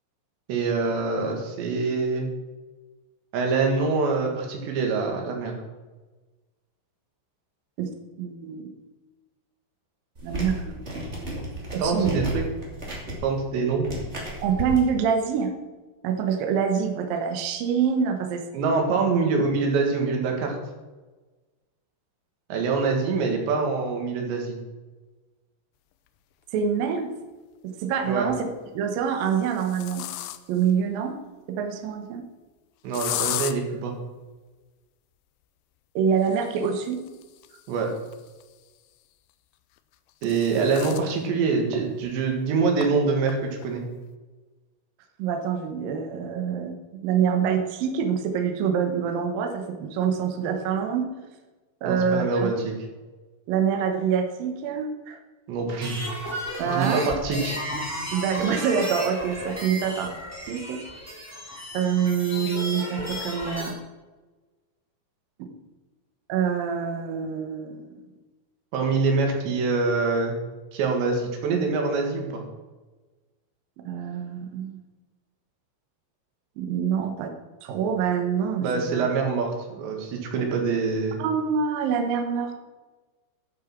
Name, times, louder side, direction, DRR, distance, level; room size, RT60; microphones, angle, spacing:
voice 1, 0.5-2.3 3.3-5.6 11.8-12.4 13.2-13.9 18.5-20.6 22.5-24.6 28.1-28.3 32.8-34.0 37.7-37.9 40.2-43.8 51.9-52.8 55.5-56.1 56.7-57.6 68.7-70.4 70.7-72.4 78.6-81.2, right 4 dB, 65° right, 2 dB, 3.9 m, -25 dB
voice 2, 8.2-8.7 10.2-10.9 11.7-12.2 14.4-15.5 16.0-18.4 26.5-27.1 27.6-28.4 28.7-30.1 30.5-31.2 31.5-32.2 36.0-37.0 45.2-51.1 51.8-52.5 53.5-55.2 56.6-57.1 58.1-60.1 60.5-60.8 61.7-63.8 65.4-65.5 66.3-67.8 73.8-74.8 76.6-77.3 77.6-79.0 81.2-82.5, right 7 dB, 85° right, 5 dB, 2.0 m, -26 dB
sound 1, 10.1-14.8, right 1 dB, 30° right, 1.1 m, -33 dB
sound 2, 26.6-26.7 28.1-28.5 29.1-30.7 32.9-33.5 36.1-38.8 39.8-41.1 41.6-41.7 42.0-42.1 42.8-42.9 43.3-43.7, left 14 dB, 85° left, 2.6 m, -36 dB
sound 3, 55.7-63.7, equal, 10° left, 0.7 m, -34 dB
11.0 x 7.7 x 6.0 m, 1.2 s
omnidirectional pair, 5.9 m